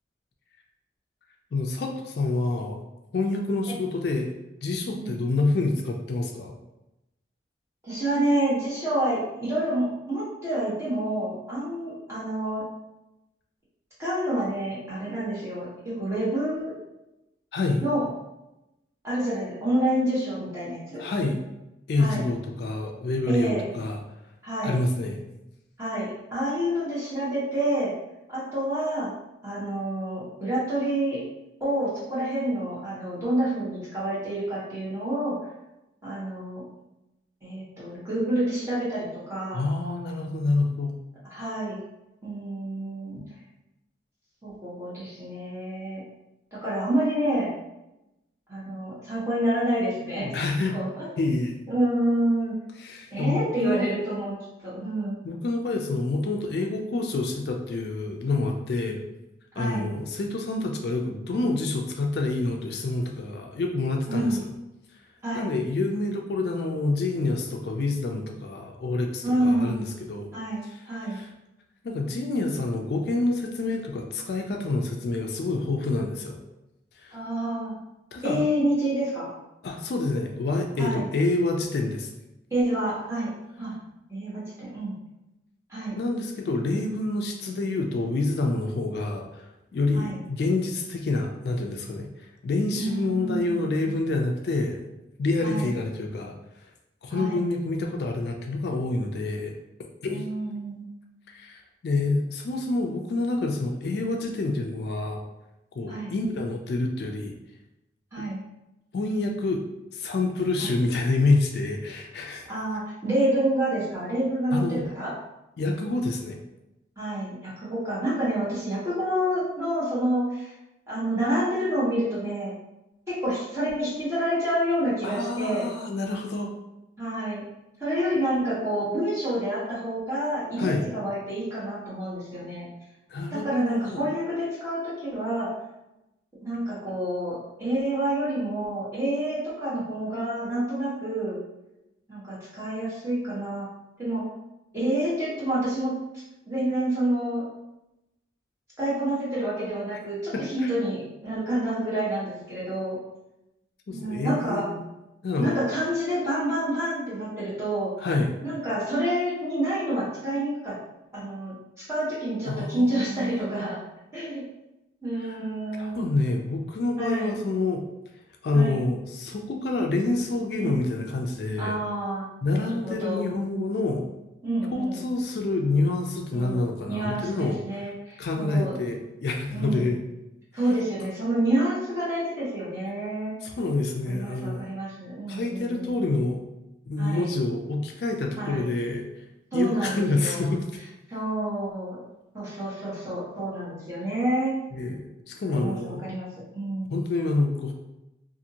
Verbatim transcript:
あの、佐藤さんは翻訳の仕え、事で辞書ってどんな風に使ってますか？私はね、辞書はいろいろも持ってはいても、あん、あの、使うのはね、あれなんですよ。よくウェブはい、の、あるじゃないですか、オンライン辞書みたいなやつ。はい。英はい。知郎とか、ウェブリオとええ、か、あはい。りますね。はい。ああいうので調べて、あとは、あの、裏取りを、そこら辺の、あの、どんな風に使われているかっていうのを、あの、えっと、Google で調べたりとか、ああ、なるほど、なるほど。はい。うーん、そうですね。だからあんまりね、あの、参考にならないですね、きっと。いえいえ。うーん、えーって言われ僕の、ると思う、きっと。うん。僕の場合、その、もともと英語講師をしてたっていうのもあって、あはい。の、生徒さんたちからよくどの辞書を使ったらいいのという質問とかよくもらってたんです。うん。はい。なんで、有名どころであの、ジーニアスとか、ウィズダムとか、オーレックスうとかあるんん。ですけど、はい。はい。なんかジーニアさんの語源の説明とか使い方の説明がすごい豊富なんですよ。ああ、ただ、英日ですか？あ、そうですね。わえっと、はい。英和辞典ですね。英和、はい。あ、英和辞典。うん。はい。なんですけど、例文の質で言うと、ウィズダムの方が、よりはい。現実的な、なんていうんですかね。練うー習問題用のん。例文ではなくて、リアリティがあはい。るというか、このはい。文脈見たことあるなっていうのが多いので、うーん。で、そもそも僕の中でその英和辞典っていうのは、こう、はい。意味が載ってるっていうより、はい。翻訳サンプルはい。集みたいなイメージで、ああ、例文がですか？例文が載ってるあの、から。訳語ですね。はい。訳語か。なんかね、私、訳語の、その、あの、並んでるのを見るとね、結構ひそれに引きずられちゃうような気がして、ああ、なるほど。はい。それよりなんかこう、文章であった方がイはい。メージが湧いていいかなと思うんですよね。なるほだからなんかど。翻訳で使うときは、なんかこう、英和よりも、英英とかの方が、なんとなく、なんか使いやすいかな。でも、英英って言っても私もつ全然その、使いこなせてるわけではなく、ちょっとヒントになるかなぐらいなんですけれど、そうですね。うん、なんか、英語ななんから、漢字でバンバンバンってなってると、はい。なんかそれにないのは使いにくかった。あの、使うときにちょっと緊張したりとああ、か。うーん、多分ね、僕の場合は、はい、その、あはい、の、そこから連想ゲームみたいな感じで、ああ、なる並んでる日ほど。本語の共うんうん。通するニュアンスって何なのかな、みニュアンスたいなのをですね。考えそう、てやるので、うん。そうですよね。そのニュアンスが大事ですよね。そうなんですね。わかります、わかあの、ります。うんう書いてある通んうん。りの文はい、字を置き換えたところはい。で、違和そうなんで感がすごすよ。くて、そう、そうそうそうそう、そうなんですよね。でしかもあわかります、わかの、ります。うん。本当にあの、こう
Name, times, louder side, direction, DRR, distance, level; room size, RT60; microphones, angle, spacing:
voice 1, 1.5-2.8 3.1-4.3 4.6-6.5 17.5-17.8 21.0-21.4 21.9-24.0 24.6-25.2 39.5-40.9 43.2-43.3 50.3-50.7 51.2-51.6 52.8-54.0 55.2-59.0 59.6-64.5 65.3-70.3 71.1-71.3 71.8-76.4 77.0-77.2 78.1-78.4 79.6-82.1 85.9-94.8 95.2-96.3 97.0-99.5 100.0-100.2 101.3-105.2 105.8-107.3 108.9-109.6 109.9-112.5 114.5-114.8 115.6-116.4 125.0-126.6 130.6-130.9 133.1-134.1 150.3-150.7 153.9-154.9 155.2-155.6 158.0-158.3 162.5-163.5 165.2-165.4 165.8-167.8 168.4-171.8 172.4-174.1 174.7-177.6 178.2-180.0 183.4-184.7 185.3-186.4 186.9-189.2 189.5-190.7 194.7-196.0 196.9-197.7, left 2 dB, 60° left, 2 dB, 0.3 m, -27 dB
voice 2, 7.8-12.6 14.0-16.7 17.8-18.1 19.0-21.0 22.0-22.3 23.3-23.7 24.4-24.8 25.8-27.9 28.3-29.1 29.4-31.2 31.6-35.3 36.0-36.6 37.4-39.6 41.3-41.8 42.2-43.2 44.4-46.0 46.5-47.5 48.5-50.3 50.6-51.1 51.7-52.5 53.1-55.2 59.5-59.9 64.1-64.4 65.2-65.5 69.2-69.8 70.3-71.2 77.1-77.8 78.2-79.3 80.8-81.0 82.5-83.3 83.6-83.7 84.1-84.9 85.7-85.9 89.9-90.2 92.7-94.0 95.4-95.7 97.1-97.4 100.0-100.9 105.9-106.1 108.1-108.4 110.6-110.7 112.5-115.1 117.0-120.5 120.9-122.5 123.1-125.7 127.0-127.4 127.8-132.7 133.3-135.5 136.4-141.4 142.1-143.7 144.0-144.2 144.7-145.9 146.5-147.4 148.8-153.0 153.9-154.7 155.4-157.9 158.4-160.7 161.1-161.5 161.9-163.8 164.1-164.4 165.0-166.0 167.0-167.4 168.5-168.8 170.6-170.8 171.6-172.2 172.5-173.3 174.4-175.0 176.3-178.8 179.5-179.9 180.6-183.3 184.1-185.9 187.0-187.3 188.4-188.7 189.5-190.6 191.1-192.0 192.3-194.6 195.5-196.3 196.5-197.0, right 1 dB, 15° right, -10 dB, 1.2 m, -28 dB
2.6 x 2.5 x 2.7 m, 0.92 s
head